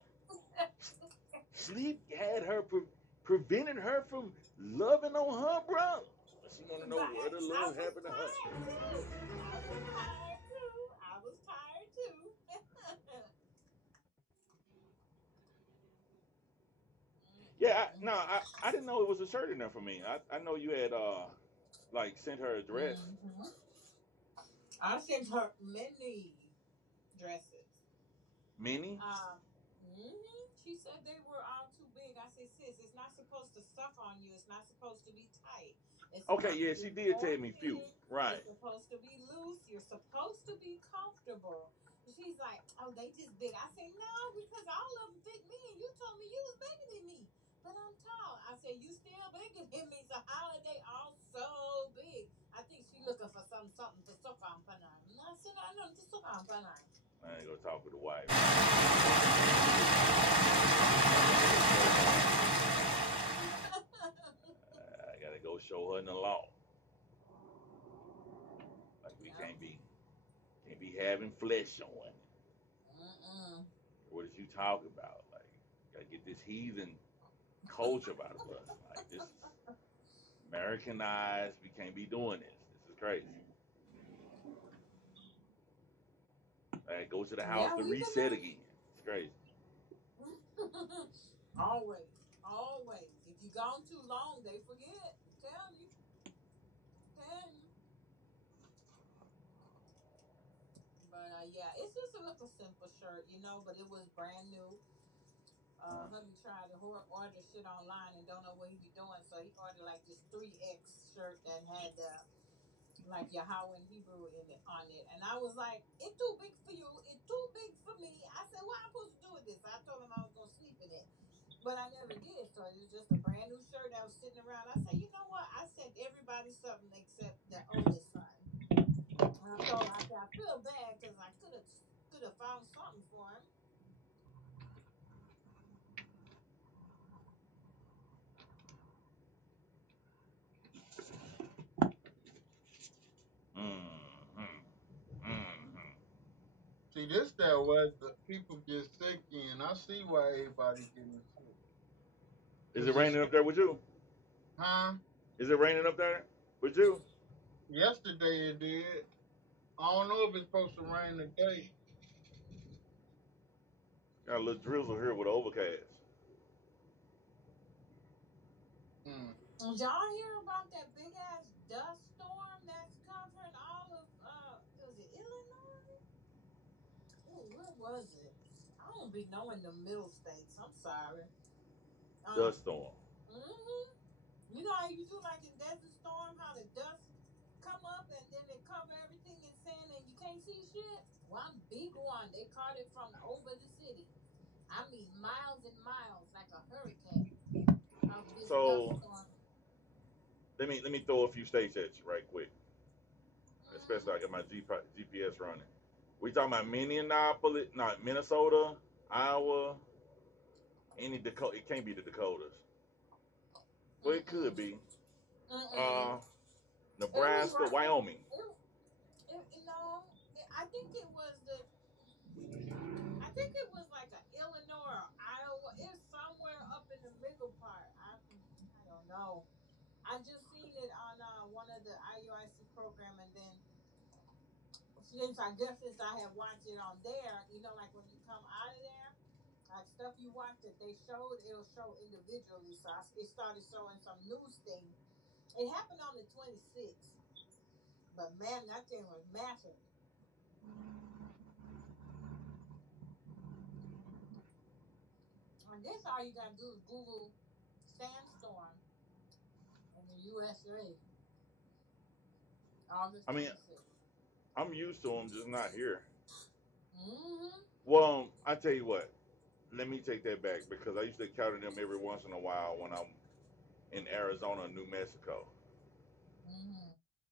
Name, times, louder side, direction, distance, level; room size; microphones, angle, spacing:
voice 1, 0.3-0.7 1.0-1.4 6.7-13.3 17.2-17.5 17.9-18.7 20.0-20.1 22.7-23.9 24.4-26.5 27.1-27.6 29.0-29.4 29.8-35.7 36.1-37.9 38.3-41.7 42.1-47.3 47.6-52.2 52.5-56.9 60.4-64.5 69.2-69.5 72.8-73.7 77.6-77.9 78.7-79.5 80.0-80.4 87.4-88.4 90.2-92.1 92.4-95.9 97.0-97.7 101.0-104.8 105.8-112.2 113.0-121.0 121.6-127.9 128.1-128.3 129.4-131.6 132.1-133.5 147.1-147.2 150.7-150.9 169.4-176.0 177.3-178.3 178.8-181.3 182.2-182.6 183.3-183.9 184.5-187.0 187.6-194.1 194.7-197.2 198.1-199.2 203.6-204.1 213.5-213.6 214.0-214.6 215.4-216.2 217.0-217.9 218.3-218.5 219.3-221.6 222.0-222.1 222.9-228.4 228.7-229.4 230.0-232.5 232.8-233.6 235.0-239.1 239.7-244.9 245.5-246.9 248.1-249.7 255.6-257.3 258.0-258.8 259.9-261.0 262.9-263.8 265.3-265.7 266.3-266.5 266.9-267.6 276.4-276.9, equal, 85° right, 1.6 m, -47 dB
voice 2, 1.6-2.8 3.3-4.3 4.6-6.1 6.5-7.9 8.2-10.2 17.6-21.3 21.9-23.0 28.6-29.0 36.3-37.8 38.1-38.4 57.2-59.9 61.2-62.2 64.8-66.5 69.2-69.8 70.8-72.1 74.1-75.1 75.9-77.0 77.7-78.6 80.5-81.5 81.8-82.5 83.0-83.2 86.9-88.5 89.1-89.3 105.9-106.1 143.5-144.6 145.1-145.9 152.7-153.8 155.4-156.2 156.6-157.0 160.9-161.0 164.3-165.8 182.4-182.9 198.5-199.0 200.6-202.5 203.9-205.6 206.2-208.8 209.1-209.8 211.0-212.5 214.0-214.8 215.7-216.2 217.0-218.1 263.3-263.5 264.6-266.0 267.9-269.1 269.7-273.1 273.9-275.4, left 2 dB, 5° left, 0.3 m, -36 dB
sound 1, 58.3-63.7, right 1 dB, 10° right, 1.1 m, -29 dB
voice 3, 67.4-68.8 83.2-83.3 83.9-84.7 111.8-111.9 123.1-123.2 124.7-124.9 127.7-127.8 128.7-129.7 134.6-134.7 141.0-141.9 146.9-151.2 152.8-153.1 154.6-155.0 157.7-159.0 159.8-161.7 169.1-169.3 197.1-198.1 222.3-223.3 228.6-228.7 250.6-251.3 251.6-252.8 253.3-254.4, right 4 dB, 40° right, 0.8 m, -36 dB
2.8 x 2.3 x 2.3 m
hypercardioid pair, 45°, 47 cm